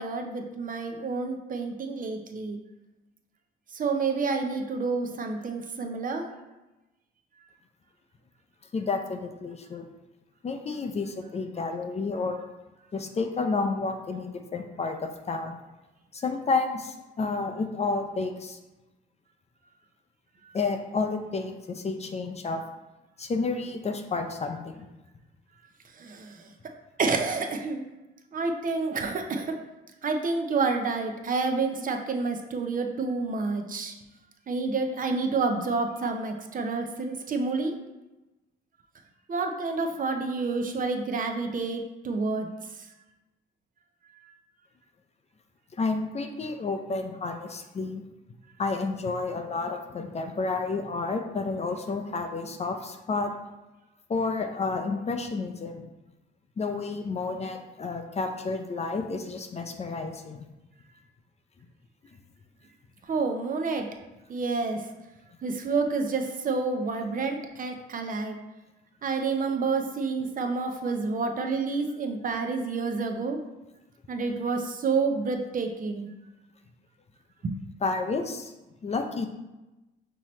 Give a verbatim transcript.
With my own painting lately. So maybe I need to do something similar. You definitely should. Maybe visit a gallery or just take a long walk in a different part of town. Sometimes uh, it all takes eh, all it takes is a change of scenery to spark something. I think I think you are right. I have been stuck in my studio too much. I needed I need to absorb some external sim- stimuli. What kind of art do you usually gravitate towards? I'm pretty open, honestly. I enjoy a lot of contemporary art, but I also have a soft spot for uh, Impressionism. The way Monet uh, captured light is just mesmerizing. Oh, Monet. Yes, his work is just so vibrant and alive. I remember seeing some of his water lilies in Paris years ago, and it was so breathtaking. Paris, lucky.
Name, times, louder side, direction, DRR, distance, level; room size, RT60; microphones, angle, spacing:
voice 1, 0.0-2.6 3.7-6.3 20.4-20.5 26.0-26.5 27.0-27.8 28.3-29.6 30.0-33.9 34.5-37.8 39.3-42.5 63.1-63.9 64.3-64.9 65.4-68.4 69.0-73.4 74.1-76.1 77.4-77.6, right 4 dB, 45° right, 4 dB, 0.6 m, -29 dB
voice 2, 8.7-9.9 10.4-12.4 12.9-15.6 16.1-18.6 20.5-22.6 23.2-24.9 45.8-48.0 48.6-53.3 54.1-55.9 56.6-60.5 77.8-78.5 78.8-79.3, left 3 dB, 35° left, 5 dB, 0.5 m, -30 dB
5.6 x 2.9 x 3.1 m, 1.0 s
cardioid pair, 90°, 20 cm